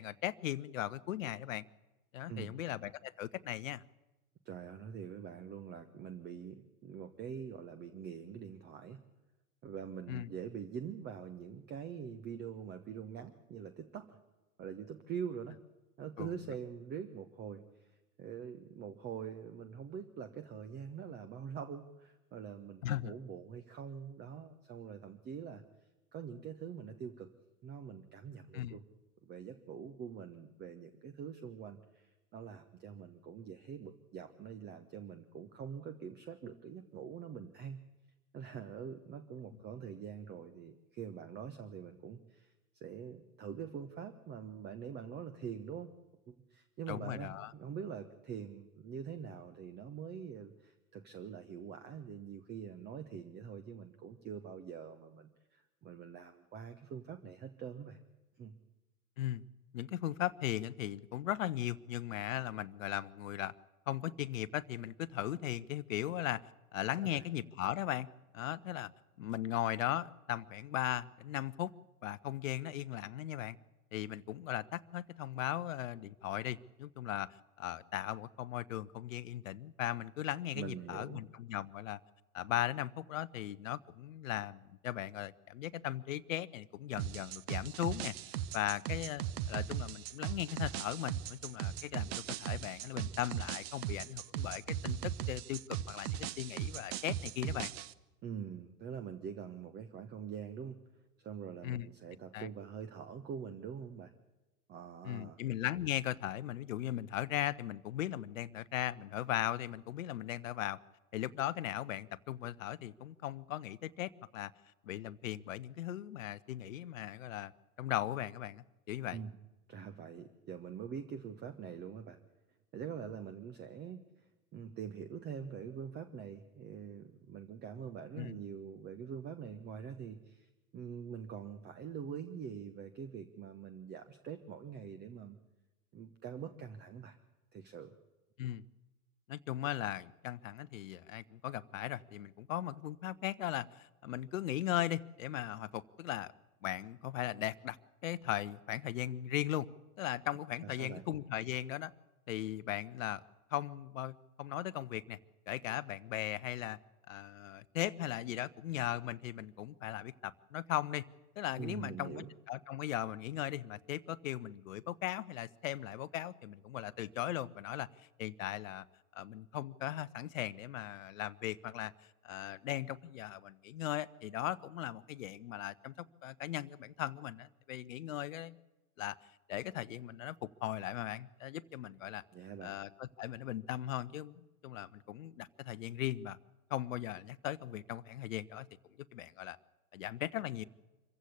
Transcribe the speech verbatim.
Rồi trát thêm vào cái cuối ngày đó bạn. Đó, thì hông Ừm. biết là bạn có thể thử cách này nha. Trời ơi, nói thiệt với bạn luôn là mình bị một cái, gọi là, bị nghiện cái điện thoại á, và mình Ừm. dễ bị dính vào những cái video mà video ngắn như là TikTok hoặc là YouTube Reels đồ đó. Đó, Ừ, cứ đúng. xem riết một hồi, ờ, một hồi mình hông biết là cái thời gian đó là bao lâu, hoặc là mình có ngủ muộn hay không. Đó, xong rồi thậm chí là có những cái thứ mà nó tiêu cực, nó mình cảm nhận được Ừm. luôn, về giấc ngủ của mình, về những cái thứ xung quanh, nó làm cho mình cũng dễ bực dọc, nó làm cho mình cũng không có kiểm soát được cái giấc ngủ nó bình an. Thế là, ừ, nó cũng một khoảng thời gian rồi thì khi mà bạn nói xong thì mình cũng sẽ thử cái phương pháp mà bạn nãy bạn nói là thiền, đúng hông? Ừm, nhưng mà Đúng bạn rồi ơi, đó. hông biết là thiền như thế nào thì nó mới, ờ, thực sự là hiệu quả? Thì nhiều khi là nói thiền vậy thôi chứ mình cũng chưa bao giờ mà mình mình mình làm qua cái phương pháp này hết trơn á bạn. Ừm. Ừm, những cái phương pháp thiền á thì cũng rất là nhiều, nhưng mà á là mình, gọi là, một người là không có chuyên nghiệp á, thì mình cứ thử thiền theo kiểu á là, ờ, lắng Sao nghe cái bạn? nhịp thở đó bạn. Đó, thế là mình ngồi đó tầm khoảng ba đến năm phút và không gian nó yên lặng á nha bạn. Thì mình cũng, gọi là, tắt hết cái thông báo, ơ, điện thoại đi, nói chung là, ờ, tạo một cái không môi trường không gian yên tĩnh và mình cứ lắng nghe cái nhịp Mình thở của hiểu. mình trong vòng, gọi là, à, ba đến năm phút đó thì nó cũng làm cho bạn, gọi là, cảm giác cái tâm trí stress này cũng dần dần được giảm xuống nè. Và cái, ơ, nói chung là mình cũng lắng nghe cái hơi thở của mình, nói chung là cái làm cho cơ thể bạn nó bình tâm lại, không bị ảnh hưởng bởi cái tin tức t tiêu cực hoặc là những cái suy nghĩ và stress này kia đó bạn. Ừm, tức là mình chỉ cần một cái khoảng không gian, đúng hông? Xong rồi là Ừm, mình sẽ chính tập xác. trung vào hơi thở của mình, đúng hông bạn? Ừm, Ờ. chỉ mình lắng nghe cơ thể mình, ví dụ như mình thở ra thì mình cũng biết là mình đang thở ra, mình thở vào thì mình cũng biết là mình đang thở vào. Thì lúc đó cái não bạn tập trung vào hơi thở thì cũng không có nghĩ tới stress hoặc là bị làm phiền bởi những cái thứ mà suy nghĩ mà, gọi là, trong đầu của bạn á bạn á, kiểu như vậy. Ừm, ra vậy, giờ mình mới biết cái phương pháp này luôn á bạn. Thì chắc có lẽ là mình cũng sẽ, ừm, tìm hiểu thêm về cái phương pháp này, ờ, mình cũng cảm ơn bạn rất là Ừm. nhiều về cái phương pháp này. Ngoài ra thì, ừm, mình còn phải lưu ý gì về cái việc mà mình giảm stress mỗi ngày để mà, ừm, căng bớt căng thẳng bạn? Thiệt sự. Ừm, nói chung á là căng thẳng á thì ai cũng có gặp phải rồi, thì mình cũng có một cái phương pháp khác đó là, à, mình cứ nghỉ ngơi đi để mà hồi phục. Tức là bạn có phải là đạt đặt cái thời khoảng thời gian riêng luôn, tức là trong cái khoảng Là thời sao gian, cái bạn? khung thời gian đó đó, thì bạn là không bao không nói tới công việc nè, kể cả bạn bè hay là, ờ, sếp hay là gì đó cũng nhờ mình thì mình cũng phải là biết tập nói không đi. Tức là nếu Ừm, mà mình trong quá trình hiểu. ở trong cái giờ mình nghỉ ngơi đi, mà sếp có kêu mình gửi báo cáo hay là xem lại báo cáo thì mình cũng, gọi là, từ chối luôn và nói là hiện tại là, ờ, mình không có sẵn sàng để mà làm việc hoặc là, ờ, đang trong cái giờ mình nghỉ ngơi á. Thì đó cũng là một cái dạng mà là chăm sóc, ơ, cá nhân cho bản thân của mình á, tại vì nghỉ ngơi cái là để cái thời gian mình nó phục hồi lại mà bạn, nó giúp cho mình, gọi là, Vậy hả bạn? ờ, cơ thể mình nó bình tâm hơn. Chứ chung là mình cũng đặt cái thời gian riêng và không bao giờ nhắc tới công việc trong cái khoảng thời gian đó thì cũng giúp cho bạn, gọi là, à, giảm stress rất là nhiều.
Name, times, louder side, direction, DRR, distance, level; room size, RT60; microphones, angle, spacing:
voice 1, 0.0-1.6 2.1-3.8 10.1-10.3 16.2-16.3 22.8-23.1 28.5-28.8 46.9-47.5 59.2-59.4 59.7-63.5 63.9-66.4 66.7-68.1 68.3-68.9 69.2-71.7 72.0-73.6 73.9-77.3 77.6-82.0 82.3-88.1 88.5-92.1 92.4-95.0 95.3-95.6 95.9-97.7 101.6-101.9 102.3-102.5 105.0-110.8 111.1-114.5 114.9-117.5 117.8-119.2 128.2-128.4 138.4-138.6 139.3-146.3 146.6-147.8 148.0-149.7 150.0-151.9 152.3-153.2 153.5-155.2 155.5-156.8 157.1-161.0 161.4-167.9 168.2-168.8 169.1-171.9 172.2-175.9 176.2-178.5 179.0-179.2 179.5-182.2 182.6-186.4 186.7-188.7 189.1-189.6 189.9-190.6, left 13 dB, 60° left, 14 dB, 0.9 m, -38 dB
voice 2, 4.4-9.0 9.6-14.2 14.6-15.6 16.0-25.6 26.1-27.3 27.6-28.8 29.2-37.8 38.3-45.9 46.3-58.0 58.4-58.5 67.0-67.2 80.5-81.2 98.2-100.8 101.2-104.1 104.7-105.4 119.1-119.4 119.7-122.2 122.7-135.4 135.9-137.2 137.5-137.9 150.6-151.0 161.6-162.3 182.3-182.7, right 7 dB, 20° right, 10 dB, 1.2 m, -45 dB
sound 1, 87.0-97.9, right 11 dB, 40° right, 1.0 m, -39 dB
26.0 x 15.5 x 8.4 m, 1.1 s
figure-of-eight pair, 100°, 46 cm